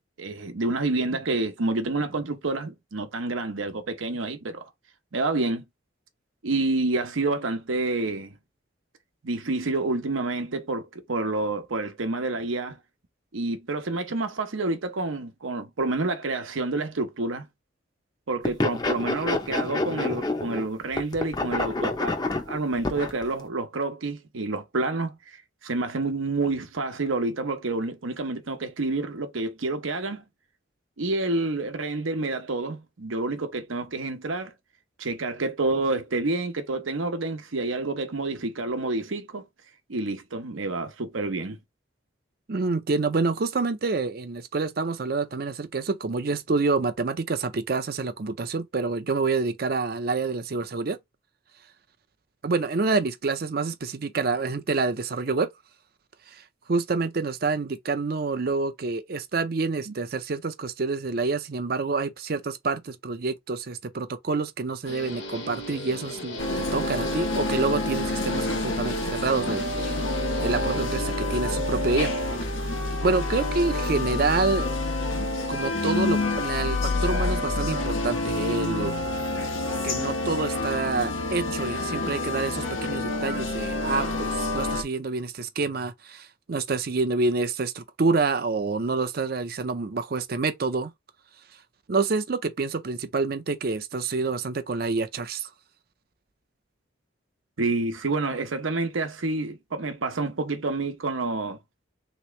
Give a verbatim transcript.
eh, de unas viviendas que, como yo tengo una constructora, no tan grande, algo pequeño ahí, pero me va bien. Y ha sido bastante difícil últimamente por, por, lo, por el tema de la I A, y, pero se me ha hecho más fácil ahorita con, con por lo menos la creación de la estructura, porque por, por lo menos lo que hago con el, con el render y con el AutoCAD al momento de crear los, los croquis y los planos, se me hace muy, muy fácil ahorita porque únicamente tengo que escribir lo que yo quiero que hagan y el render me da todo. Yo lo único que tengo que es entrar, checar que todo esté bien, que todo esté en orden. Si hay algo que modificar, lo modifico y listo, me va súper bien. Entiendo. Bueno, justamente en la escuela estábamos hablando también acerca de eso. Como yo estudio matemáticas aplicadas hacia la computación, pero yo me voy a dedicar a- al área de la ciberseguridad. Bueno, en una de mis clases más específica, la, la de desarrollo web, justamente nos está indicando luego que está bien este, hacer ciertas cuestiones de la I A, sin embargo, hay ciertas partes, proyectos, este, protocolos que no se deben de compartir y esos te tocan a ti, o que luego tienen sistemas completamente cerrados de, de la propia empresa que tiene su propia I A. Bueno, creo que en general, como todo, lo, el factor humano es bastante importante, el, que no todo está hecho y siempre hay que dar esos pequeños detalles de, ah, pues no está siguiendo bien este esquema, no está siguiendo bien esta estructura o no lo está realizando bajo este método. No sé, es lo que pienso principalmente que está sucediendo bastante con la I A, Charles. Sí, sí, bueno, exactamente así me pasa un poquito a mí con, lo,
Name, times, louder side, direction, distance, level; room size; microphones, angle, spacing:
voice 1, 0.2-4.6 5.1-5.6 6.4-8.4 9.2-12.8 13.3-17.5 18.3-22.2 22.5-30.2 31.0-34.5 35.0-39.5 39.9-41.6 59.9-60.0 75.2-75.4 97.6-101.6, right 2 dB, 85° right, 0.9 m, -28 dB
sound 1, 18.4-20.7 20.9-23.2, left 2 dB, 20° left, 0.5 m, -28 dB
voice 2, 42.5-51.0 52.4-55.5 56.3-56.4 56.7-70.0 70.4-72.1 73.0-74.7 75.5-78.9 79.8-90.9 91.9-95.5, right 3 dB, 50° right, 0.5 m, -27 dB
Guitar, 64.9-71.4, left 2 dB, 65° left, 1.1 m, -38 dB
sound 2, 66.4-84.8, left 2 dB, 85° left, 1.0 m, -28 dB
3.4 x 3.0 x 3.1 m
head